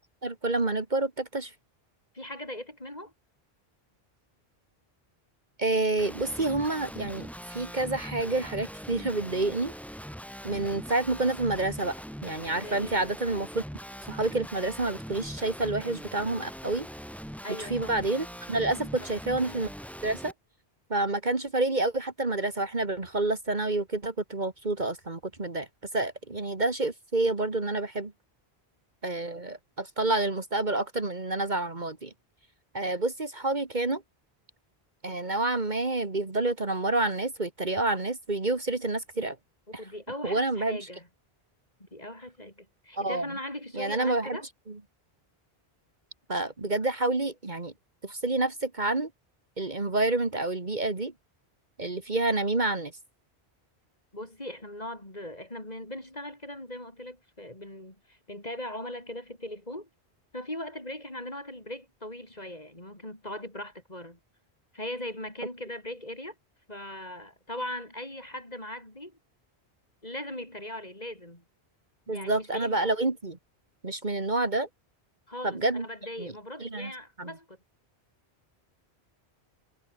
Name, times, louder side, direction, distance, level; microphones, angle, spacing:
voice 1, 0.2-1.5 5.6-9.7 10.4-12.0 12.2-13.6 14.1-16.9 17.6-19.7 20.0-20.3 20.9-25.7 25.9-28.1 29.0-32.1 32.7-34.0 35.0-39.4 40.2-40.9 43.0-43.3 43.7-44.4 44.7-44.8 46.3-47.7 48.0-49.1 49.6-51.1 51.8-52.9 72.1-73.4 73.8-74.7 75.4-75.9 76.2-76.3 76.6-76.9 77.2-77.3, right 2 dB, 45° right, 2.1 m, -28 dB
voice 2, 2.1-3.1 12.6-13.0 17.4-18.0 19.0-19.1 39.8-41.1 41.8-44.5 54.1-59.9 60.3-64.2 64.7-66.3 66.7-69.2 70.0-71.4 72.1-72.8 75.3-77.6, left 1 dB, 40° left, 6.2 m, -39 dB
Guitar, 6.0-20.3, equal, ahead, 4.9 m, -42 dB
omnidirectional pair, 1.1 m